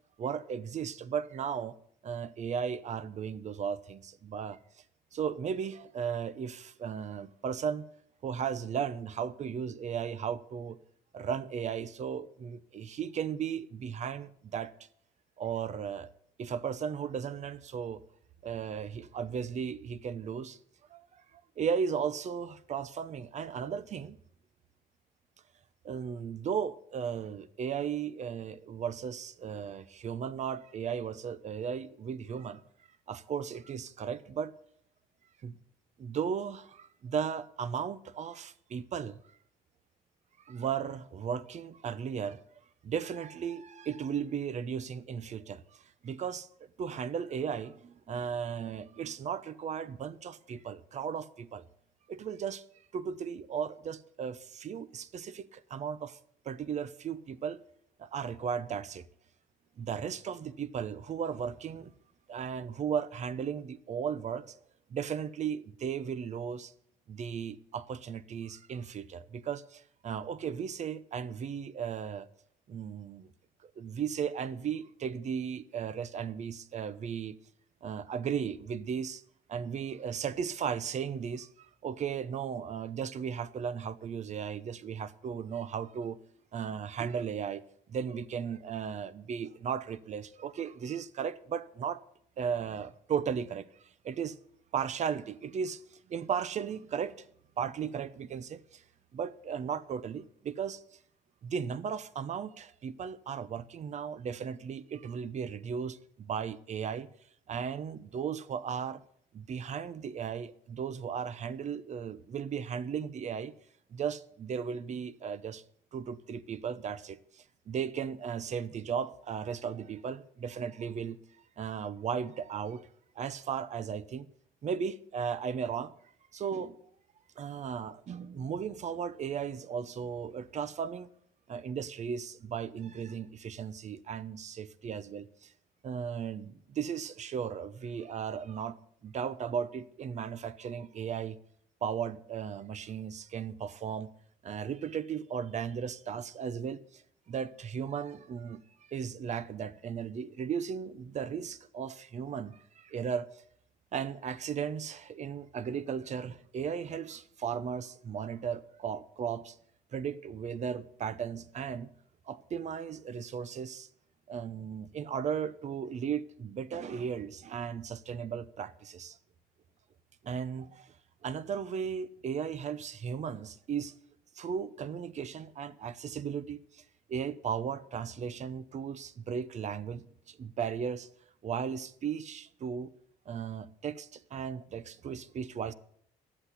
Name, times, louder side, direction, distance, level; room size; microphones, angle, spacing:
voice 1, 0.2-1.7 2.0-4.6 5.1-7.9 8.2-10.8 11.1-14.7 15.4-16.1 16.4-18.0 18.4-20.6 20.9-24.2 25.8-32.6 33.1-34.5 35.4-35.6 36.0-39.2 40.5-42.4 42.8-46.5 46.8-51.6 52.1-52.6 52.9-56.2 56.4-57.6 58.0-59.0 59.8-61.9 62.3-64.6 64.9-66.7 67.1-72.3 72.7-73.3 73.6-77.4 77.8-79.2 79.5-86.2 86.5-87.6 87.9-92.0 92.4-93.7 94.0-94.4 94.7-95.8 96.1-97.3 97.6-98.8 99.1-100.8 101.4-107.1 107.5-109.0 109.3-113.5 113.9-115.6 115.9-121.2 121.6-122.9 123.2-124.3 124.6-125.9 126.3-126.8 127.4-131.1 131.5-135.5 135.8-138.8 139.0-141.4 141.8-144.1 144.4-147.0 147.3-148.6 148.9-153.3 153.9-159.6 159.9-161.9 162.3-163.9 164.3-169.2 170.2-170.9 171.2-173.9 174.3-176.8 177.1-181.1 181.4-182.9 183.3-185.7, right 7 dB, 45° right, 0.8 m, -36 dB
11.0 x 8.0 x 9.9 m
cardioid pair, 110°, 17 cm